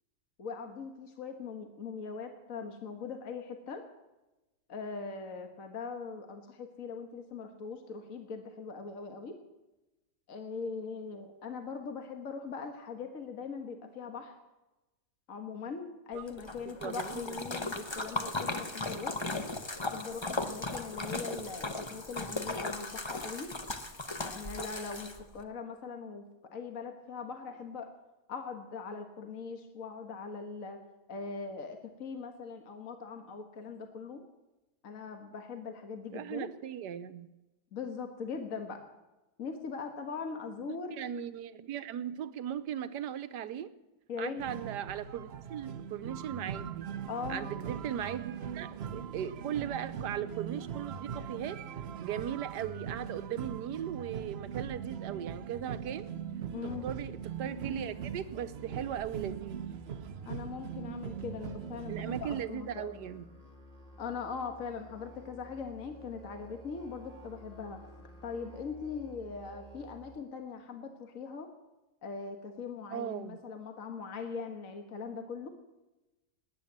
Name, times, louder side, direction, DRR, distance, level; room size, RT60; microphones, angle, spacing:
voice 1, 0.4-3.8 4.7-9.3 10.3-14.4 15.3-19.2 19.8-23.5 24.2-26.2 26.5-27.9 28.3-30.8 31.1-34.2 34.8-36.5 37.7-38.8 39.4-41.1 44.1-44.4 47.1-47.4 56.5-56.9 60.2-62.9 64.0-67.8 68.2-71.5 72.0-75.5, left 5 dB, 50° left, 5 dB, 1.8 m, -41 dB
Splash splatter, 16.3-25.4, left 2 dB, 20° left, 1.0 m, -37 dB
voice 2, 16.6-17.4 36.1-37.3 40.7-43.7 44.2-46.9 47.3-51.6 52.0-56.1 56.6-59.6 61.9-63.3 72.9-73.4, right 9 dB, 80° right, 12 dB, 1.5 m, -38 dB
sound 1, 44.4-62.4, right 8 dB, 55° right, 0.7 m, -41 dB
Musical instrument, 56.6-70.2, equal, 20° right, 1.8 m, -53 dB
20.0 x 9.7 x 7.4 m, 1.0 s
omnidirectional pair, 1.8 m